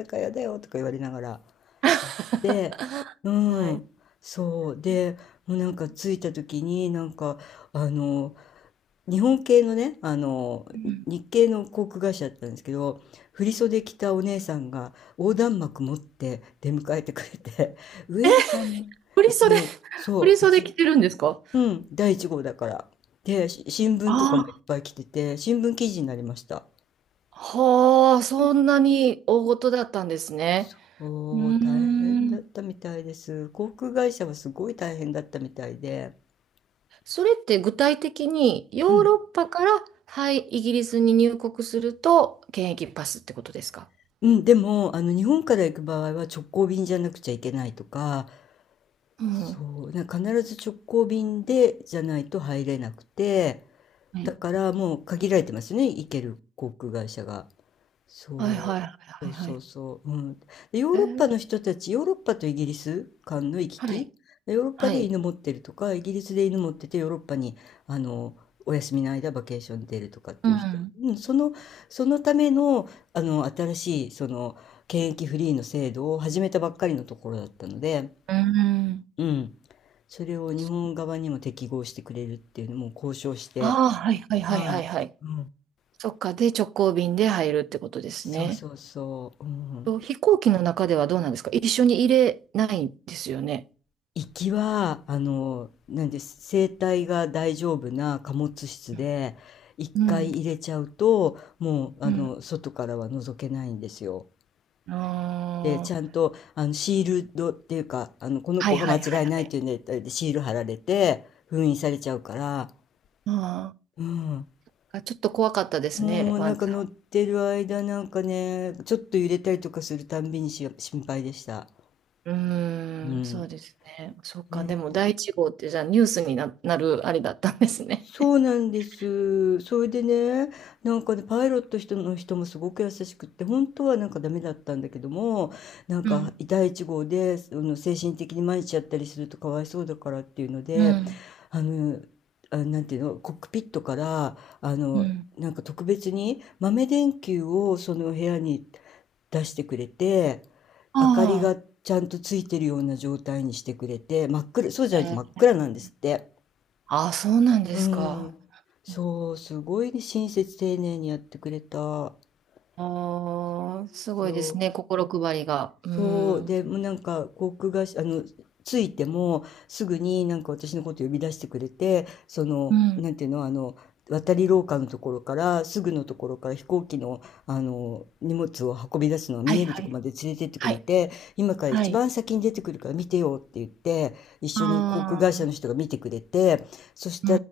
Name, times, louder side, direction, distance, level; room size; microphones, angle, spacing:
voice 1, 0.0-1.4 2.4-2.7 3.2-3.8 4.2-8.3 9.1-10.6 11.1-18.9 19.4-19.7 20.1-20.6 21.5-22.8 23.3-24.4 24.7-26.6 28.4-28.5 31.0-36.1 38.9-39.1 44.2-48.2 49.6-53.6 54.2-57.4 58.1-58.7 59.2-64.1 64.5-68.3 68.7-70.6 71.0-78.1 79.2-79.5 80.1-83.7 84.5-84.8 85.2-85.5 88.3-89.9 94.2-104.2 105.6-111.2 111.5-112.7 114.0-114.4 116.0-121.6 123.0-123.4 124.5-124.8 128.2-140.9 141.5-142.0 142.5-145.0 145.4-148.6 148.9-149.0 149.3-150.4 151.1-151.6 151.9-156.2 157.7-158.4 158.9-162.1 164.2-164.6 166.0-168.3 168.7-173.7 174.1-187.4, left 9 dB, 65° left, 0.4 m, -27 dB
voice 2, 1.8-2.4 2.8-3.1 3.5-3.8 4.9-5.0 10.7-11.0 18.2-18.7 19.2-21.4 24.1-24.4 27.4-30.7 31.3-32.4 37.1-43.2 43.5-43.8 49.2-49.6 54.1-54.3 58.4-59.6 60.9-61.2 63.8-64.0 64.8-65.1 70.4-70.9 78.3-79.0 80.6-80.7 83.6-85.1 86.0-88.6 89.9-93.6 98.9-99.0 99.9-100.3 102.0-102.3 104.9-105.9 108.6-109.2 113.3-113.7 114.9-116.6 122.3-128.0 136.0-136.3 140.7-141.2 144.9-145.2 150.9-151.5 154.9-155.2 156.9-158.3 158.9-159.0 162.8-166.5 172.7-173.0 179.5-179.9 180.6-180.8 181.7-182.0 184.6-185.5 187.2-187.4, right 10 dB, 75° right, 0.3 m, -24 dB
6.6 x 4.7 x 5.8 m
cardioid pair, 90°, 0 cm